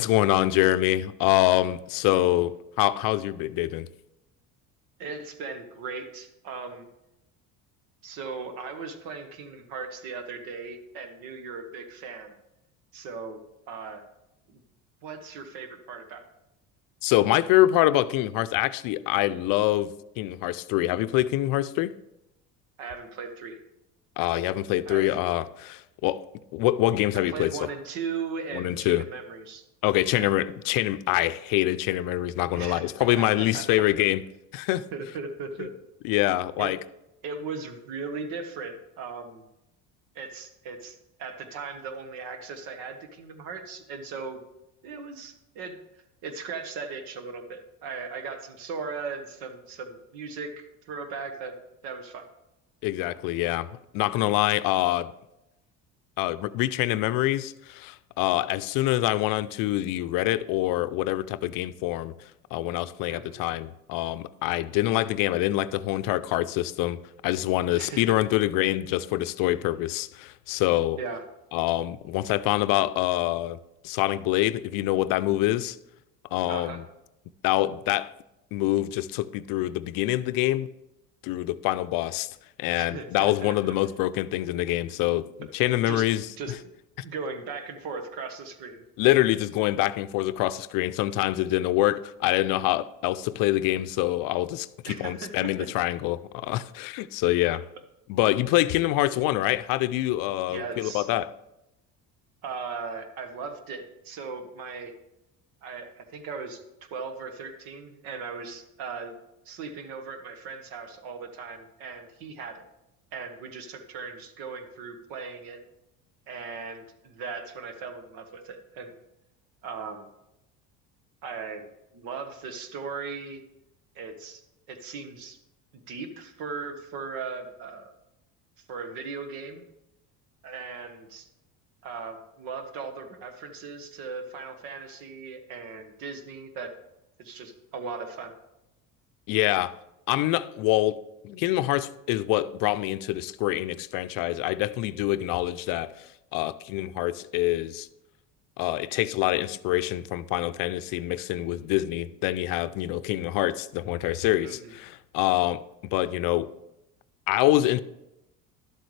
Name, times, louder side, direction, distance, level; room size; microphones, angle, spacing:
voice 1, 0.0-3.9 17.0-21.9 24.2-26.2 26.5-27.5 28.5-29.0 29.8-34.2 34.5-34.8 35.6-35.7 36.0-36.8 52.8-55.1 56.2-62.1 62.5-67.0 67.2-71.0 71.5-73.6 73.8-75.8 76.3-76.8 77.4-78.1 78.5-80.7 81.2-85.2 85.5-86.3 89.0-97.6 98.1-101.3 139.3-139.8 140.1-141.0 141.2-147.9 148.6-156.5 157.3-157.8, left 16 dB, 65° left, 0.5 m, -25 dB
voice 2, 5.0-6.8 8.0-12.3 12.9-13.4 13.7-14.0 14.5-14.6 15.0-16.2 22.8-23.6 24.9-25.0 27.3-29.6 30.1-30.3 32.5-32.8 33.1-33.6 34.9-35.7 36.6-36.7 37.2-39.4 40.1-44.4 44.8-45.8 46.2-51.6 51.8-52.3 63.1-63.4 67.8-68.2 71.0-71.2 76.5-76.8 82.7-83.7 85.9-86.1 86.4-86.5 87.0-88.8 94.9-95.7 100.5-101.1 102.4-104.9 105.6-106.6 106.9-109.2 109.4-112.6 113.1-115.6 116.3-118.9 119.6-120.1 121.2-121.6 121.9-123.4 123.9-124.4 124.7-125.4 125.9-127.9 128.7-129.6 130.4-131.3 131.8-136.7 137.2-138.3 154.4-154.7, right 5 dB, 75° right, 1.4 m, -38 dB
12.0 x 7.9 x 3.3 m
cardioid pair, 110°, 36 cm